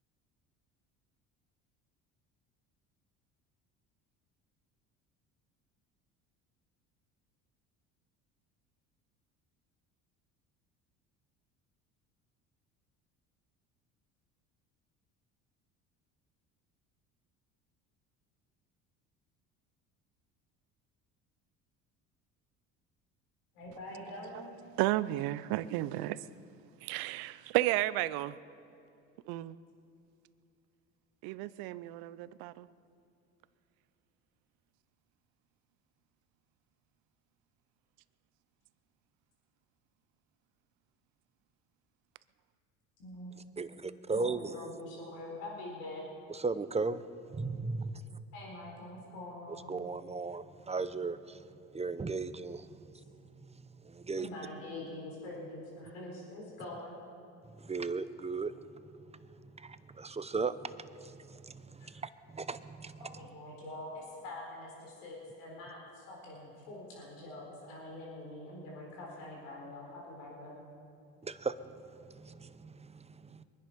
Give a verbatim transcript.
I'm here. I came back. But yeah, everybody gone. Mm. Even Samuel that was at the bottom. Nicole. What's up, Nicole? Hey, Michael, what's going on? What's going on? How's your your engaging engagement? My engaging experience, man. It's, it's going. Good, good. That's what's up. Fucking that job. It's five minutes to six, and my fucking full time job is I M me. I'm getting ready to cuss everybody out. I'll be right back.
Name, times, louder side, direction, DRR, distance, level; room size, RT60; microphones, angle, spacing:
voice 1, 23.5-24.5 43.0-43.4 44.1-46.0 48.3-49.6 54.2-56.9 61.8-61.9 63.0-70.6, left 2 dB, 85° left, -2 dB, 4.3 m, -45 dB
voice 2, 24.8-26.2 26.8-28.4 29.3-29.6 31.2-32.7, right 16 dB, 70° right, 17 dB, 0.7 m, -32 dB
voice 3, 43.6-44.6 46.3-47.0 47.3-48.0 49.7-51.4 51.7-52.7 53.8-54.3 57.6-58.5 59.6-60.7 61.0-62.0 62.3-63.0 71.2-71.5 72.2-73.0 73.4-73.5, right 4 dB, 15° right, 13 dB, 0.8 m, -36 dB
23.0 x 10.5 x 5.2 m, 2.6 s
hypercardioid pair, 75°, 38 cm